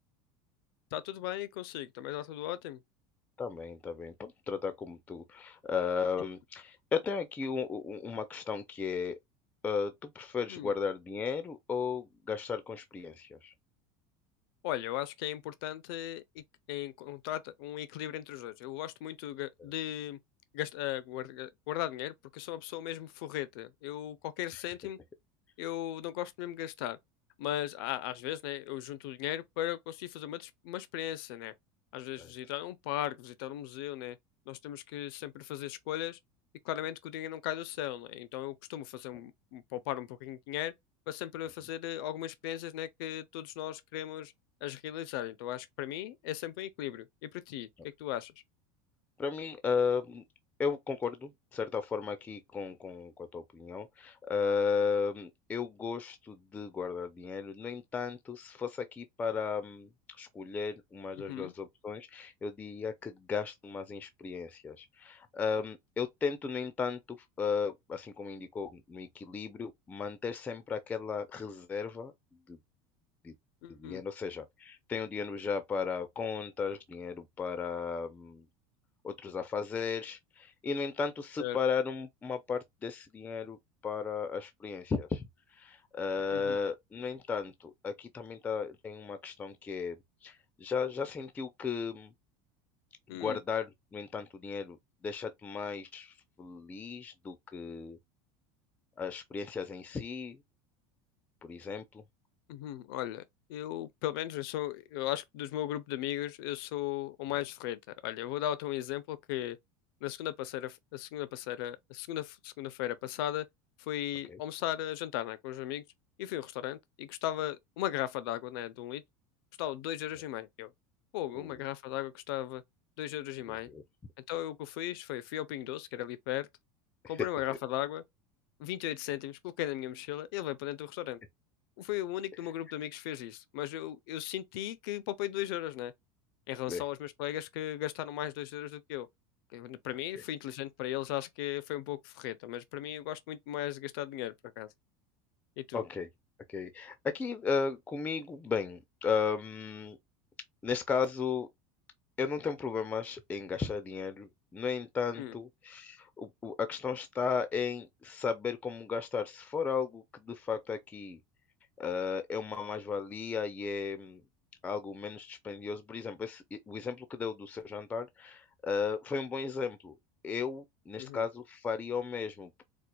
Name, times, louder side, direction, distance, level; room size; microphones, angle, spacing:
voice 1, 0.9-2.8 10.5-10.7 14.6-20.2 20.5-25.0 25.6-27.0 27.4-31.5 31.9-34.2 34.5-36.2 36.7-40.7 41.1-44.3 44.6-47.7 48.0-48.3 61.3-61.5 73.6-74.0 81.4-81.6 86.3-86.6 93.1-93.4 102.5-103.2 103.5-109.6 110.0-113.5 113.8-115.8 116.2-119.0 119.6-120.7 121.1-122.6 123.0-123.7 124.3-126.5 127.1-128.0 128.6-131.2 131.8-135.9 136.5-139.1 139.5-144.7 145.6-145.8 155.2-155.3 171.0-171.2, left 13 dB, 75° left, 0.5 m, -37 dB
voice 2, 3.4-9.2 9.6-13.5 24.5-24.6 32.2-32.3 49.2-50.2 50.6-59.9 60.2-72.1 72.5-72.6 73.2-73.3 73.7-78.5 79.0-83.6 83.8-92.1 93.1-94.8 95.0-98.0 99.0-100.4 101.4-102.0 114.3-114.4 121.3-121.6 123.5-123.8 127.0-127.2 136.7-136.8 140.1-140.2 145.7-146.1 146.5-150.0 150.6-151.5 152.2-161.2 161.8-164.2 164.6-170.0 170.2-172.6, left 5 dB, 10° left, 0.4 m, -35 dB
4.3 x 2.4 x 2.2 m
cardioid pair, 160°, 12 cm